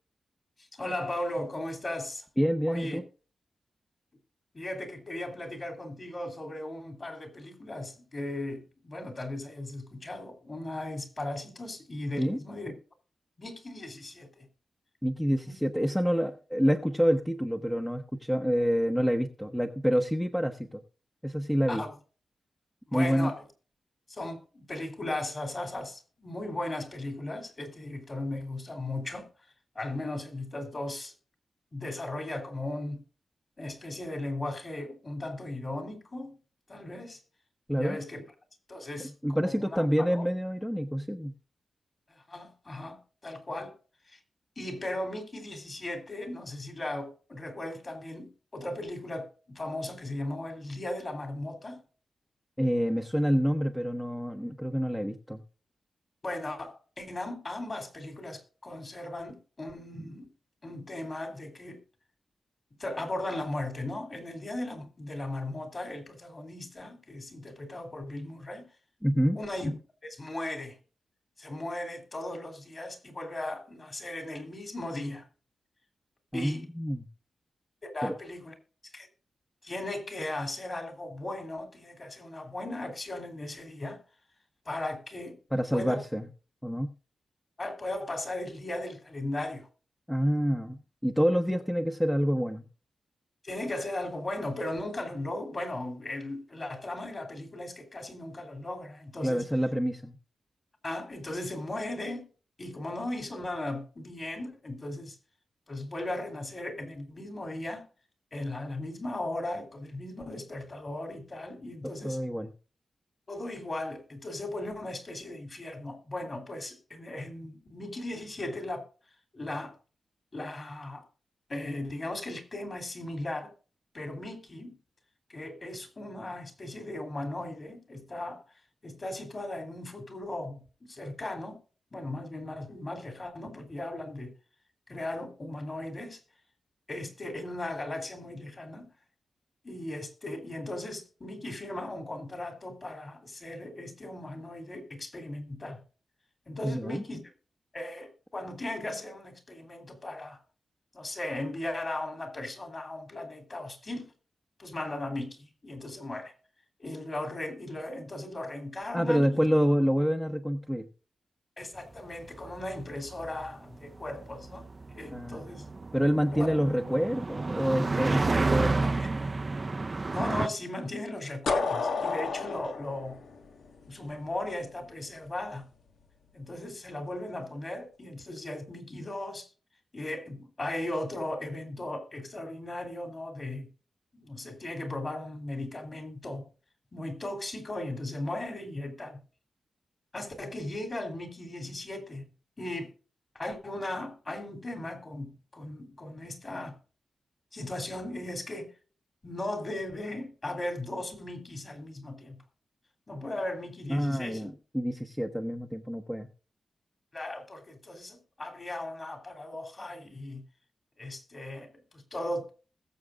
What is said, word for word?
Hola Pablo, ¿cómo estás? Bien, bien, ¿y tú? Oye, fíjate que quería platicar contigo sobre un par de películas que, bueno, tal vez hayas escuchado. Una es Parásitos y del Sí, mismo director, Mickey diecisiete. Mickey diecisiete. Esa no la, la he escuchado el título, pero no he escuchado, eh, no la he visto. La- pero sí vi Parásito. Esa sí la vi. Ah, Muy buena. bueno, son películas asasas, muy buenas películas. Este director me gusta mucho, al menos en estas dos desarrolla como un- una especie de lenguaje un tanto irónico, tal vez. Ya ves Claro. que Parásitos es como Parásitos una también es parodia. medio irónico, sí. Ajá, ajá, tal cual. Y pero Mickey diecisiete, no sé si la recuerdas también, otra película famosa que se llamó El Día de la Marmota. Eh, me suena el nombre, pero no, creo que no la he visto. Bueno, en am- ambas películas conservan un, un tema de que tra- abordan la muerte, ¿no? En El Día de la, de la Marmota, el protagonista, que es interpretado por Bill Murray, Ujú. una y otra vez muere, se muere todos los días y vuelve a nacer en el mismo día. Ah, Y de la pero, película es que tiene que hacer algo bueno, tiene que hacer una buena acción en ese día para que para pueda, salvarse, ¿o no? pueda pasar el día del calendario. Ah, y todos los días tiene que ser algo bueno. Tiene que hacer algo bueno, pero nunca lo logra. Bueno, el- la trama de la película es que casi nunca lo logra. Claro, Entonces, esa es la premisa. ah, entonces se muere y como no hizo nada bien, entonces pues vuelve a renacer en el mismo día, en la, la misma hora, con el mismo despertador y tal. Y To- Todo entonces igual. todo igual, entonces se vuelve una especie de infierno. Bueno, pues en, en Mickey diecisiete la, la, la, eh, digamos que el tema es similar, pero Mickey, que es una especie de humanoide, está, está situada en un futuro cercano, bueno, más bien más, más lejano, porque ya hablan de crear humanoides este, en una galaxia muy lejana. Y, este, y entonces Mickey firma un contrato para ser este humanoide experimental. Entonces Ya. Mickey, eh, cuando tiene que hacer un experimento para, no sé, enviar a una persona a un planeta hostil, pues mandan a Mickey y entonces muere. Y, lo re- y lo- entonces lo Ah, pero reencarnan después y lo, lo vuelven a reconstruir. exactamente con una impresora de cuerpos, ¿no? Ah, Entonces, ¿pero él mantiene los recuerdos o es, es distinto? no, no, sí mantiene los recuerdos y de hecho lo, lo- su memoria está preservada. Entonces se la vuelven a poner y entonces ya es Mickey dos y eh, hay otro evento extraordinario, ¿no? De, no sé, tiene que probar un medicamento muy tóxico y entonces muere y tal. Hasta que llega al Mickey diecisiete y hay, una, hay un tema con, con, con esta situación y es que no debe haber dos Mickeys al mismo tiempo. No puede haber Mickey Ah, dieciséis, ya. Y diecisiete al mismo tiempo no puede. la- porque entonces habría una paradoja y este, pues todo.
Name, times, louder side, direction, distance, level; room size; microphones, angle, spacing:
voice 1, 0.8-2.2 2.7-3.0 4.5-12.7 13.4-14.5 15.4-15.5 21.7-21.9 22.9-23.4 24.1-29.3 29.7-31.1 31.7-33.0 33.6-36.4 36.7-37.2 37.8-38.2 38.7-40.3 42.1-43.7 44.1-44.2 44.6-51.8 56.2-60.3 60.6-61.8 62.7-68.6 69.3-69.7 70.0-70.8 71.4-75.2 76.3-76.6 77.8-78.5 78.9-79.1 79.6-84.0 84.6-85.4 85.7-86.0 87.6-89.7 93.4-99.4 100.8-102.3 102.6-105.1 105.7-107.9 108.3-112.2 113.3-118.9 119.3-119.7 120.3-121.0 121.5-123.5 123.9-124.7 125.3-128.4 128.8-131.6 131.9-134.3 134.9-136.2 136.9-138.9 139.6-145.8 146.5-147.2 147.7-150.4 150.9-154.1 154.6-156.3 156.8-159.4 161.6-165.6 166.3-166.6 168.8-169.1 170.1-173.2 173.9-175.7 176.3-179.5 179.9-183.7 184.1-186.5 186.9-189.2 190.1-192.3 192.6-192.9 193.3-196.7 197.5-198.7 199.2-202.4 203.1-204.5 207.1-210.4 211.0-212.5, left 1 dB, 35° left, 3.3 m, -37 dB
voice 2, 2.4-3.0 12.2-12.4 15.0-20.8 21.2-21.8 22.9-23.3 37.7-38.0 39.0-41.3 52.6-55.4 69.0-69.4 76.3-77.1 78.0-78.1 85.5-86.3 86.6-86.9 90.1-92.7 99.2-100.2 112.0-112.5 146.6-147.0 158.9-160.9 165.1-165.4 165.9-169.1 203.9-206.3, equal, 5° left, 0.9 m, -27 dB
Three Cars Passby, 162.0-170.5, right 3 dB, 30° right, 0.5 m, -31 dB
sound 1, 171.5-174.3, left 4 dB, 85° left, 1.6 m, -31 dB
21.0 x 7.3 x 2.4 m
wide cardioid pair, 105°, 0 cm